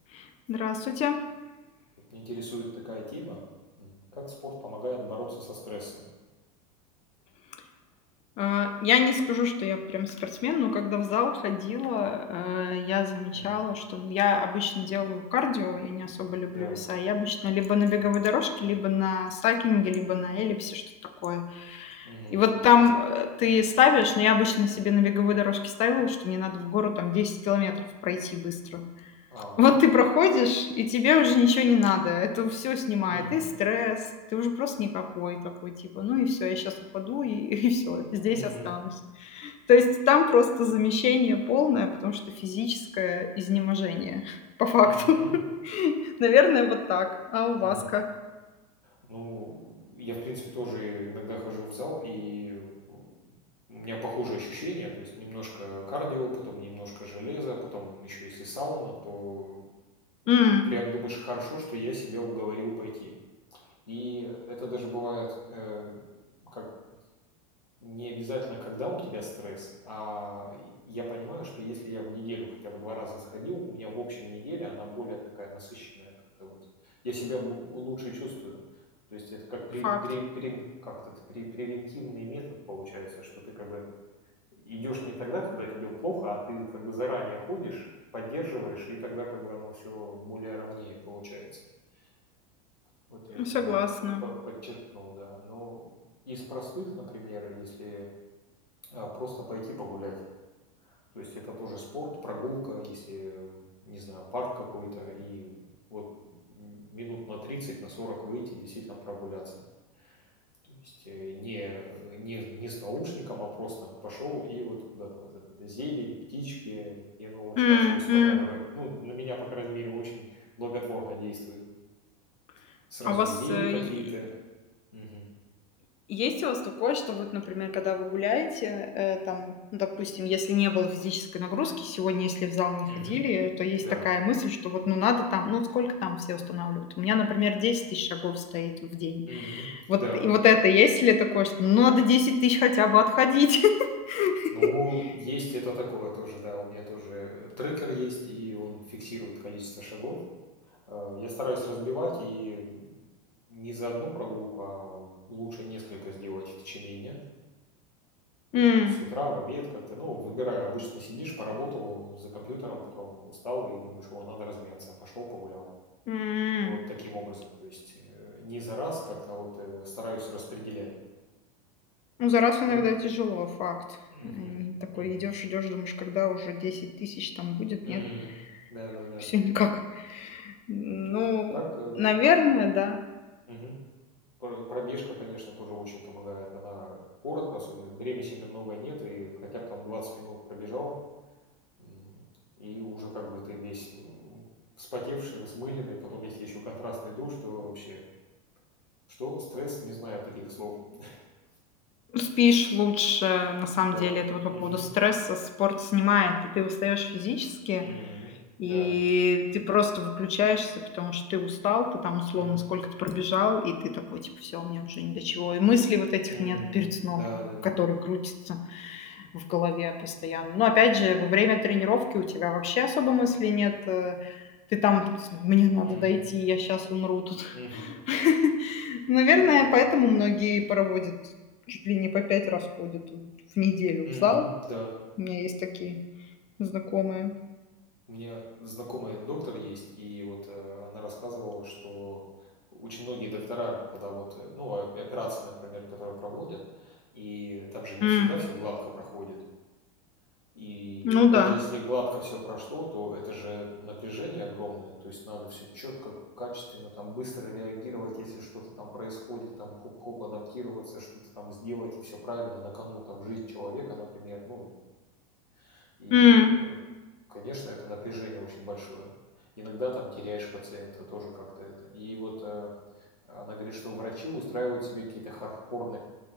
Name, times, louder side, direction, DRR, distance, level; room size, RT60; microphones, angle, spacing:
voice 1, 0.1-1.2 8.4-20.8 21.2-28.8 29.6-34.0 34.3-38.9 39.2-48.1 60.3-60.7 79.8-80.0 93.3-94.2 117.6-118.4 123.0-123.9 126.1-144.7 158.5-159.0 166.1-166.7 172.2-173.8 174.2-178.0 179.2-181.5 182.0-183.0 202.1-207.9 208.6-217.3 217.6-224.4 224.7-231.1 231.7-233.3 233.6-234.5 235.2-236.0 236.6-237.4 248.0-248.3 251.0-251.5 266.1-266.5, left 7 dB, 35° left, 7 dB, 0.5 m, -25 dB
voice 2, 2.1-3.4 3.8-6.0 13.3-13.6 16.5-16.8 22.0-22.4 29.3-29.7 33.1-33.4 38.3-38.7 44.8-45.4 47.6-47.9 48.8-53.3 53.7-59.6 60.7-63.1 63.5-63.6 63.9-66.0 66.5-66.7 67.8-76.1 76.4-76.6 76.8-78.6 79.1-83.3 83.6-83.8 84.6-87.9 88.1-91.5 93.1-93.8 94.2-94.3 94.6-95.9 96.3-98.1 98.9-100.1 101.1-103.6 103.8-105.6 105.9-106.0 106.6-109.4 110.0-110.2 110.7-115.3 115.6-121.6 122.9-124.3 124.9-125.2 132.9-133.2 133.8-134.0 139.3-139.7 140.0-140.3 144.5-150.2 150.7-152.9 153.5-157.2 158.5-165.7 166.6-170.9 172.7-172.9 174.1-174.5 174.9-175.2 177.9-178.3 178.7-179.2 181.5-182.2 183.5-183.7 184.4-190.9 191.8-192.2 192.6-194.4 194.8-198.0 199.2-201.2 203.9-204.1 204.5-204.8 207.8-208.3 208.6-209.0 212.3-212.6 216.3-216.9 217.1-217.7 225.8-226.2 227.5-227.9 229.4-229.8 234.0-234.9 238.1-249.4 250.5-261.1 261.4-264.7 265.6-266.3 266.6-266.7 267.3-272.7 273.3-276.0, left 1 dB, 85° left, -3 dB, 1.0 m, -37 dB
4.8 x 3.6 x 5.5 m, 1.2 s
figure-of-eight pair, 85°, 21 cm